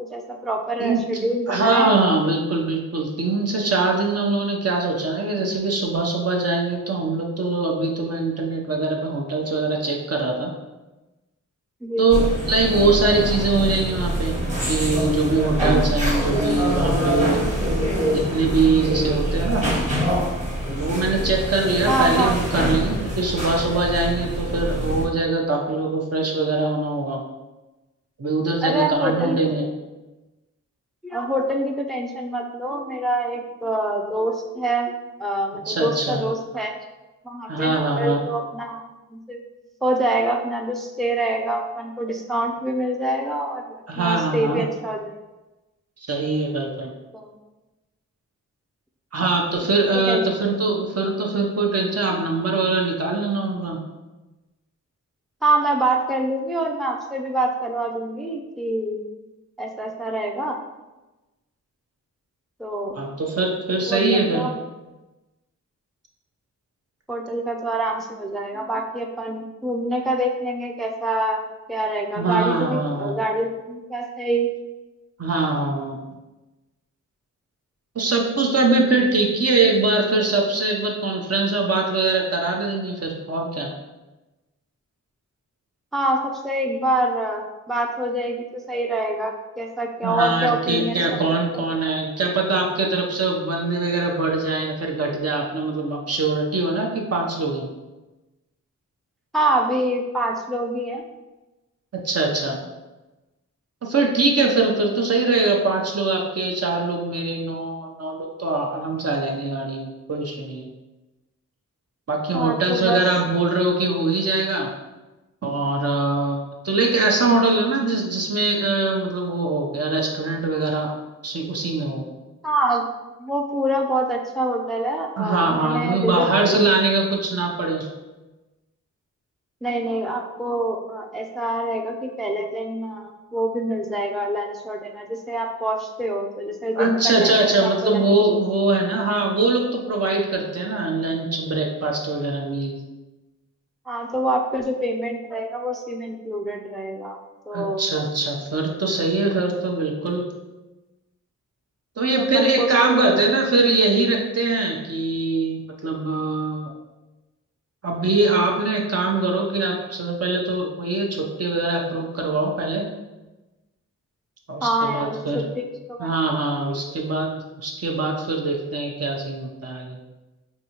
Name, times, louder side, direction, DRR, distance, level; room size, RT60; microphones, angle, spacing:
voice 1, 0.0-2.0 11.8-12.1 21.9-22.4 28.6-29.6 31.0-34.9 35.2-36.8 37.2-38.9 39.1-39.4 39.8-43.7 44.0-45.2 47.1-47.4 49.9-50.2 55.4-59.0 59.6-60.6 62.6-63.0 63.9-64.5 67.1-71.4 71.7-74.5 85.9-91.2 91.5-92.0 99.3-101.0 112.3-113.0 122.4-126.7 129.6-138.0 143.9-147.2 147.5-147.8 152.2-153.1 164.6-166.1 166.7-166.9, right 1 dB, ahead, 1 dB, 0.5 m, -25 dB
voice 2, 1.5-10.5 12.0-14.4 14.7-17.4 18.3-19.7 20.8-27.2 28.2-29.6 35.7-36.2 37.5-38.2 43.9-44.6 46.1-46.9 49.1-53.8 63.0-64.4 72.2-73.1 75.2-76.0 78.0-83.7 90.0-97.7 102.0-102.7 103.8-110.7 112.1-114.7 115.4-120.9 121.2-122.0 125.2-127.9 136.7-142.8 147.5-150.2 152.0-156.7 157.8-162.8 164.5-165.5 166.0-170.0, right 3 dB, 50° right, 0 dB, 0.8 m, -22 dB
sound 1, 12.1-25.1, equal, 25° right, 1.2 m, -24 dB
4.6 x 2.7 x 3.0 m, 1.1 s
cardioid pair, 65°, 32 cm